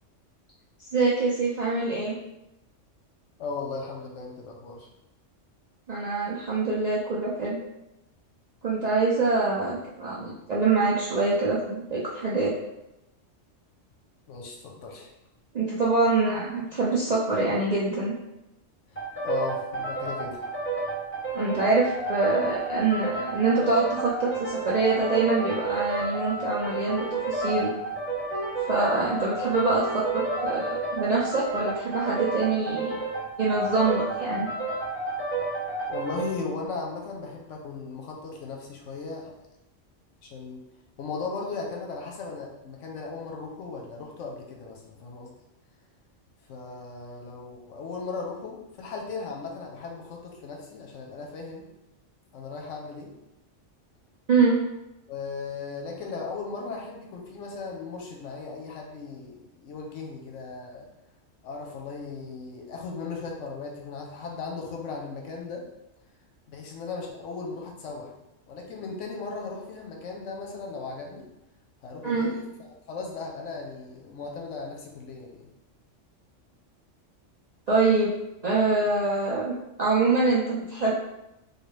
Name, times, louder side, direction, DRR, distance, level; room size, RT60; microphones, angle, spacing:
voice 1, 0.8-2.2 5.9-7.6 8.6-12.5 15.5-18.1 21.3-27.7 28.7-33.0 33.4-34.5 54.3-54.6 72.0-72.3 77.7-78.1 78.4-79.5 79.8-80.9, right 3 dB, 60° right, -6 dB, 0.4 m, -25 dB
voice 2, 3.4-4.9 14.3-15.1 19.2-20.4 35.9-39.5 40.2-40.6 41.0-45.3 46.5-51.7 52.3-53.1 55.1-60.9 61.4-65.7 66.5-68.1 68.5-71.3 71.8-75.4, left 4 dB, 75° left, 1 dB, 1.0 m, -37 dB
sound 1, 18.9-36.4, right 3 dB, 15° left, 0.6 m, -31 dB
3.1 x 2.4 x 3.1 m, 0.90 s
omnidirectional pair, 1.3 m